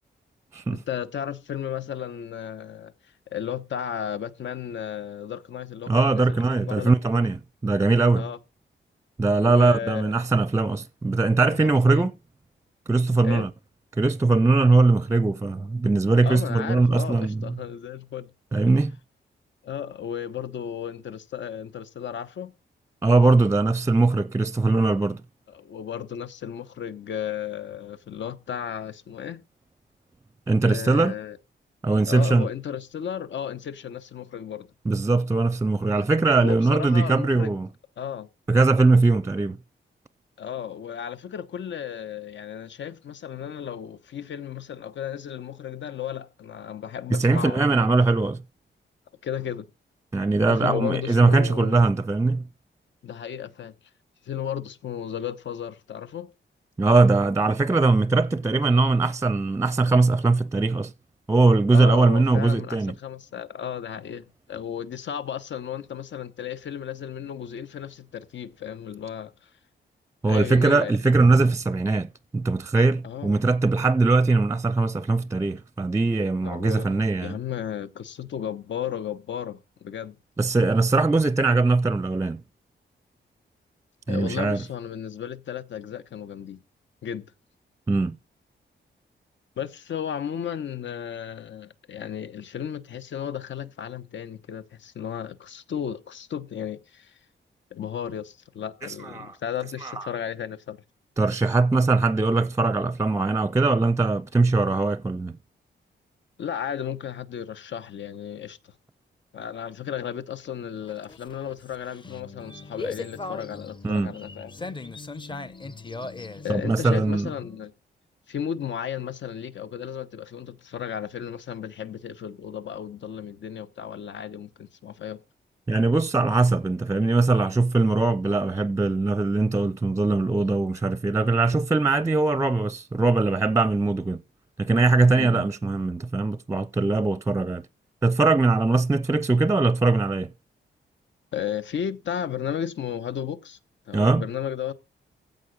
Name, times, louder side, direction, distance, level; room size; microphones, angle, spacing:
voice 1, 0.7-2.9 3.3-7.0 8.1-8.4 9.5-10.1 11.5-11.6 11.9-12.1 13.2-13.5 16.2-18.3 19.6-22.5 25.5-29.4 30.6-31.4 32.1-34.7 36.4-37.5 38.0-38.3 40.4-47.9 49.2-49.7 50.5-51.8 53.0-53.7 54.2-56.3 61.7-69.5 70.3-71.0 73.0-73.4 76.4-80.2 84.1-86.6 87.0-87.3 89.6-97.2 97.7-100.8 106.4-108.7 109.3-114.5 116.4-117.7 118.3-125.2 135.2-135.5 141.3-143.6 143.9-144.7, left 9 dB, 75° left, 1.1 m, -34 dB
voice 2, 5.9-8.3 9.2-12.1 12.9-13.5 14.0-17.4 18.5-18.9 23.0-25.2 30.5-31.1 31.8-32.5 34.9-37.7 38.5-39.6 47.1-48.4 50.1-52.4 56.8-60.9 61.3-63.0 70.2-77.4 80.4-82.4 84.1-84.6 87.9-88.2 98.8-99.3 99.8-100.0 101.2-105.4 113.8-114.1 116.5-117.3 125.7-134.2 134.6-137.6 138.0-140.3 143.9-144.2, right 3 dB, 15° right, 0.5 m, -21 dB
music vibe sending the sunshine into your ears ident, 110.8-117.7, left 3 dB, 25° left, 0.8 m, -38 dB
15.5 x 5.3 x 6.3 m
wide cardioid pair, 145°, 19 cm